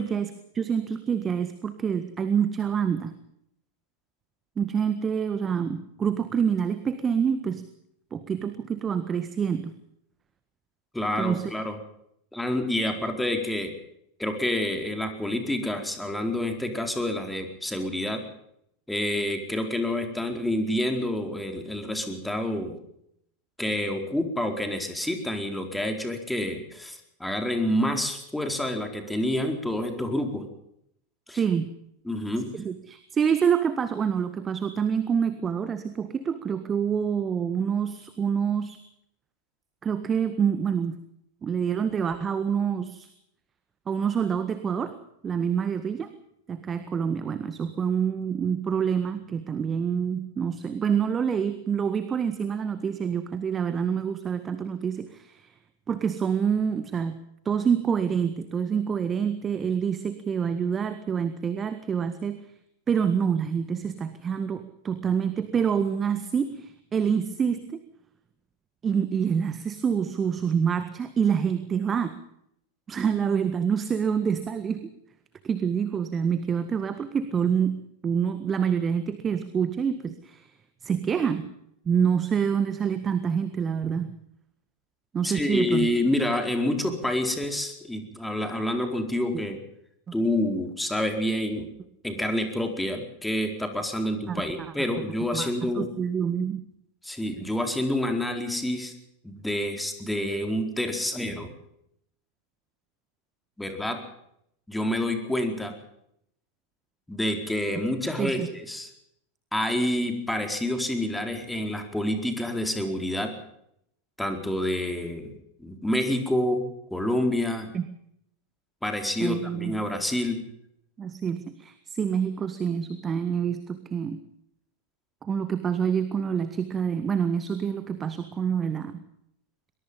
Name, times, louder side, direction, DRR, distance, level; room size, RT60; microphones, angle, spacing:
voice 1, 0.0-3.1 4.6-7.6 8.1-9.7 11.2-11.5 31.4-31.7 32.5-38.8 39.8-41.0 41.4-43.1 43.9-44.9 45.2-46.1 46.5-55.5 55.9-57.2 57.4-62.4 62.9-67.8 68.8-72.2 72.9-74.9 75.4-80.5 80.8-81.5 81.8-84.1 85.1-85.9 94.3-94.7 95.3-96.6 108.2-108.5 117.7-117.8 119.2-119.7 121.0-124.2 125.2-129.0, right 7 dB, 20° right, 11 dB, 1.6 m, -27 dB
voice 2, 10.9-11.8 12.3-13.7 14.2-18.2 18.9-22.7 23.6-30.5 31.3-31.4 32.0-32.5 85.2-89.6 90.1-91.7 92.0-95.9 97.0-98.9 99.2-101.5 103.6-104.0 104.7-105.7 107.1-108.9 109.5-113.3 114.2-115.3 115.6-116.6 116.9-117.7 118.8-120.4, left 1 dB, 5° left, 5 dB, 4.4 m, -28 dB
23.0 x 21.5 x 5.5 m, 0.74 s
figure-of-eight pair, 90°, 0 cm